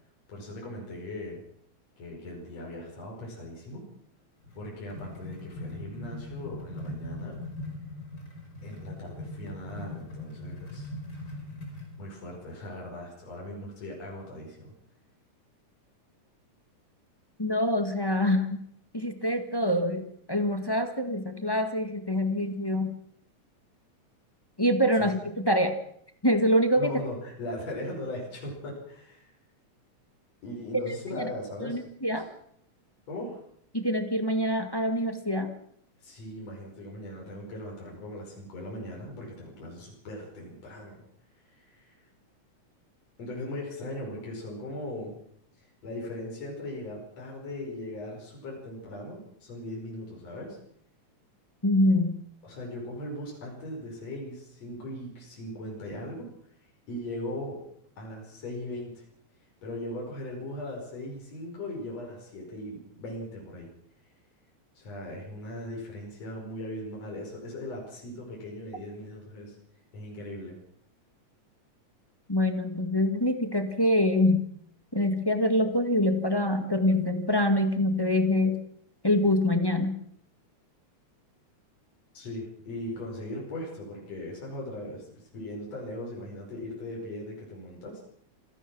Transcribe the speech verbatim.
Por eso te comenté que, que, que el día había estado pesadísimo, porque aparte de que fui al gimnasio en la mañana, en la tarde fui a nadar, entonces muy fuerte, la verdad, ahora mismo estoy agotadísimo. No, o sea, hiciste de todo. Almorzaste, fuiste a clase, hiciste ejercicio. Y, pero no hiciste Sí, tu tarea. Eso es lo único que no, te no, la tarea no la he hecho y, y no sé tienes si la mañana haga, a la ¿sabes? universidad ¿Cómo? y tienes que ir mañana a la universidad. Sí, imagínate que mañana tengo que levantarme como a las cinco de la mañana porque tengo clases súper temprano. Entonces es muy extraño porque son como... La diferencia entre llegar tarde y llegar súper temprano son diez minutos, ¿sabes? Ujú. O sea, yo cojo el bus antes de seis cinco y cincuenta y algo y llego a las seis y veinte. Pero llego a coger el bus a las seis y cinco y llego a las siete y veinte por ahí. O sea, es una diferencia muy abismal. Eso, ese lapsito pequeño de diez minutos es, es increíble. Bueno, entonces significa que tienes que hacer lo posible para dormir temprano y que no te deje el bus mañana. Sí, y conseguir un puesto, porque esa es otra, es- viviendo tan lejos, imagínate irte de pie de que te montas.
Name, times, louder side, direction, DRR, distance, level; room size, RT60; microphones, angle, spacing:
voice 1, 0.3-1.4 2.0-3.8 4.5-7.4 8.6-10.9 12.0-14.7 26.8-29.3 30.4-31.8 32.1-32.2 33.1-33.4 36.0-41.0 41.4-41.9 43.2-45.1 45.8-50.6 52.4-56.3 56.9-57.6 58.0-59.0 59.6-63.7 64.7-69.6 69.9-70.6 82.1-88.0, left 1 dB, 60° left, -2 dB, 6.3 m, -39 dB
sound 1, 4.4-12.0, left 2 dB, 30° left, 5.5 m, -40 dB
voice 2, 17.4-18.6 18.9-22.9 24.6-25.7 26.2-26.9 31.2-31.3 31.6-32.3 33.7-35.5 51.6-52.3 72.3-74.5 74.9-78.6 79.0-80.0, left 1 dB, 15° left, 6 dB, 0.9 m, -25 dB
27.0 x 17.0 x 6.2 m, 0.66 s
omnidirectional pair, 3.4 m